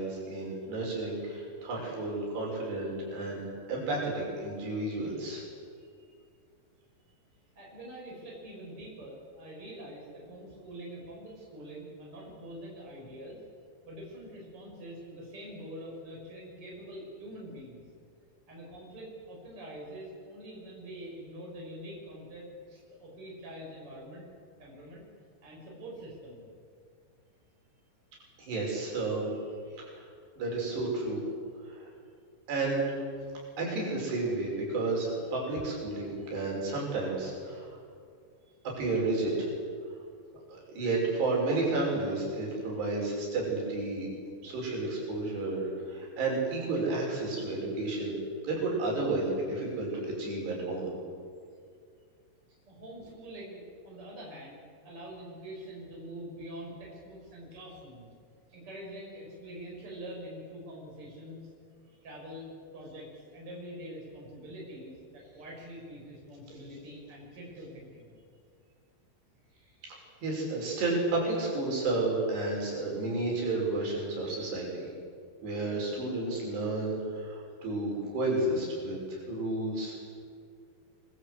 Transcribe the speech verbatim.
in nurturing thoughtful, confident, and empathetic individuals. And when I reflect even deeper, I realize that homeschooling and public schooling are not opposing ideas, but different responses to the same goal of nurturing capable human beings. And the conflict often arises only when we ignore the unique context of each child's environment, temperament, and support system. Yes, um, that is so true. And I feel the same way because public schooling can sometimes appear rigid. Yet, for many families, it provides stability, social exposure, and equal access to education that would otherwise be difficult to achieve at home. Homeschooling, on the other hand, allows education to move beyond textbooks and classrooms, encouraging experiential learning through conversations, travel, projects, and everyday responsibilities that quietly teach responsibility and critical thinking. Yes, uh, still, public schools serve as uh, miniature versions of society where students learn to coexist with rules,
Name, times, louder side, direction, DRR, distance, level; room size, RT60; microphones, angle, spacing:
voice 1, 0.0-5.4 28.4-29.3 29.8-30.1 30.4-31.2 31.7-31.9 32.5-32.9 33.6-37.8 38.6-39.5 40.7-44.1 44.4-48.2 48.4-50.9 69.8-74.9 75.4-80.0, right 2 dB, 70° right, -2 dB, 8.1 m, -31 dB
voice 2, 7.6-13.4 13.8-17.8 18.5-24.3 24.6-25.0 25.4-26.5 37.6-37.8 38.8-38.9 52.7-54.6 54.8-58.1 58.5-61.5 62.0-68.1, right 1 dB, 30° right, -3 dB, 7.4 m, -45 dB
25.5 x 24.0 x 8.1 m, 2.2 s
omnidirectional pair, 5.0 m